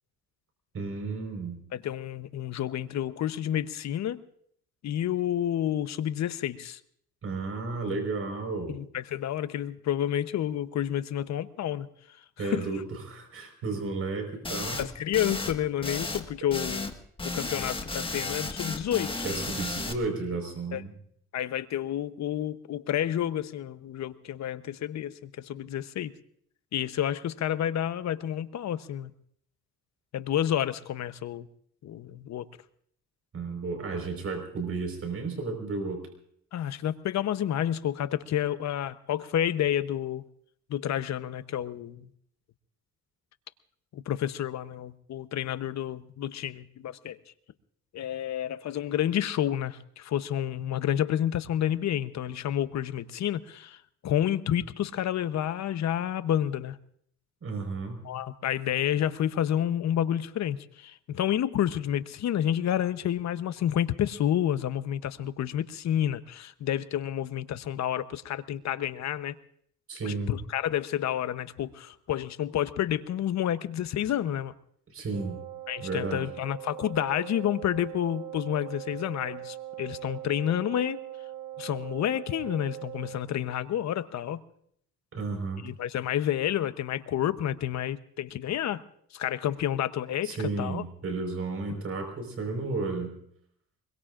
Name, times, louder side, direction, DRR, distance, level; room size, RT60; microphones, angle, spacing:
voice 1, 0.7-1.6 7.2-8.7 12.4-14.8 19.2-20.9 33.3-36.0 57.4-58.1 69.9-70.3 74.9-75.4 75.8-76.3 85.1-85.6 90.2-93.1, right 3 dB, 50° right, 3 dB, 4.6 m, -33 dB
voice 2, 1.7-4.2 4.8-6.8 8.7-11.9 12.4-12.7 14.8-16.9 17.2-19.2 20.7-20.8 21.3-26.1 26.7-29.1 30.1-31.5 31.8-32.5 36.5-40.3 40.7-42.1 43.9-47.2 47.9-56.8 58.0-69.4 70.0-74.5 75.7-81.0 81.6-84.4 85.6-88.8 89.1-90.8 91.7-91.8, left 11 dB, 65° left, 13 dB, 0.9 m, -30 dB
sound 1, 14.4-14.9 15.1-15.6 15.8-16.2 16.5-16.9 17.2-19.9, left 3 dB, 15° left, 1.6 m, -33 dB
Wind instrument woodwind instrument, 75.1-83.3, right 12 dB, 85° right, 5.5 m, -41 dB
24.5 x 22.0 x 2.5 m, 0.66 s
cardioid pair, 90°, 30 cm